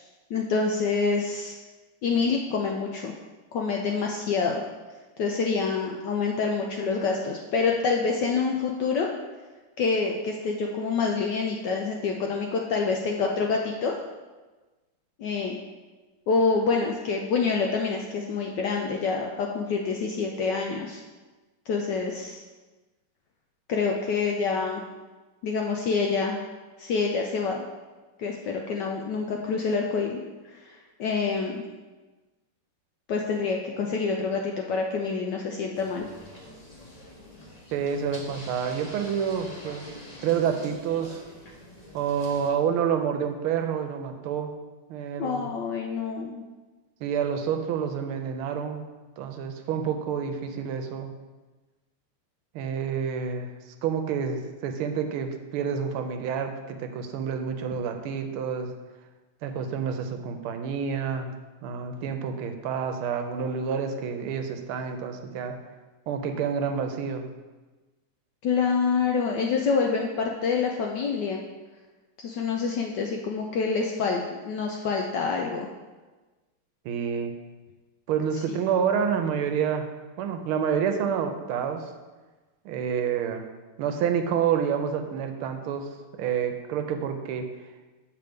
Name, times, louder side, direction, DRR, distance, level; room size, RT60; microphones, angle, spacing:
voice 1, 0.3-1.6 2.0-3.1 3.5-4.6 5.2-9.1 9.8-13.9 15.2-15.6 16.3-21.0 21.7-22.4 23.7-24.8 25.4-26.4 26.8-27.6 28.2-30.2 30.6-31.6 33.1-36.0 45.2-46.4 68.4-71.4 72.2-75.7, left 4 dB, 75° left, 1 dB, 1.0 m, -27 dB
sound 1, 35.7-42.5, left 1 dB, 35° left, 0.6 m, -46 dB
voice 2, 37.7-39.9 40.2-41.2 41.9-44.5 44.9-45.5 47.0-48.8 49.2-51.1 52.5-53.5 53.8-58.7 59.4-61.3 61.6-65.6 66.1-67.3 76.8-77.3 78.1-79.9 80.2-81.9 82.6-83.4 83.8-85.9 86.2-87.5, right 7 dB, 80° right, 6 dB, 1.4 m, -28 dB
7.8 x 5.6 x 3.5 m, 1.2 s
omnidirectional pair, 2.4 m